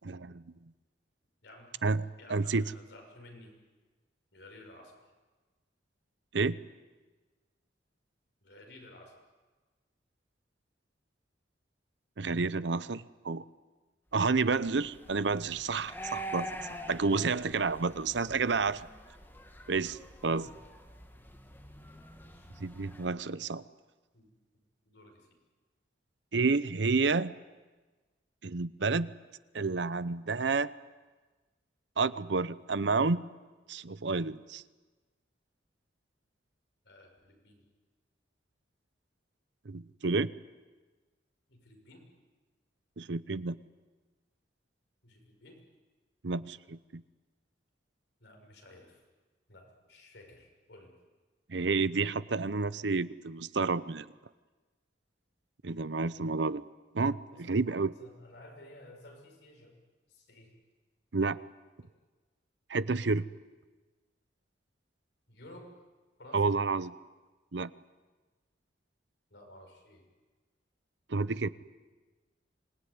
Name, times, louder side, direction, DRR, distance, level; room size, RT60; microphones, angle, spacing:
voice 1, 0.0-0.4 1.8-2.0 2.3-2.7 6.3-6.6 12.2-13.4 14.1-16.6 16.9-18.9 19.7-20.5 22.6-23.6 26.3-27.3 28.4-29.1 29.5-30.7 32.0-33.3 33.7-34.6 39.6-40.3 43.0-43.6 46.2-47.0 51.5-54.1 55.6-56.6 56.9-57.9 61.1-61.4 62.7-63.3 66.3-66.9 67.5-67.7 71.1-71.5, right 4 dB, 70° right, 16 dB, 0.7 m, -30 dB
voice 2, 2.2-3.6 4.3-5.0 8.4-9.3 14.2-14.7 20.2-20.5 22.1-22.5 24.1-24.3 24.8-25.4 36.8-37.6 41.5-42.1 45.0-45.7 48.2-49.0 49.5-50.9 57.3-57.6 58.0-59.8 60.1-60.5 61.8-61.9 65.3-65.7 66.2-66.6 69.3-70.0, left 1 dB, 70° left, 2 dB, 6.2 m, -54 dB
sound 1, 14.3-23.1, equal, 10° left, 2.0 m, -46 dB
26.0 x 20.5 x 9.6 m, 1.3 s
head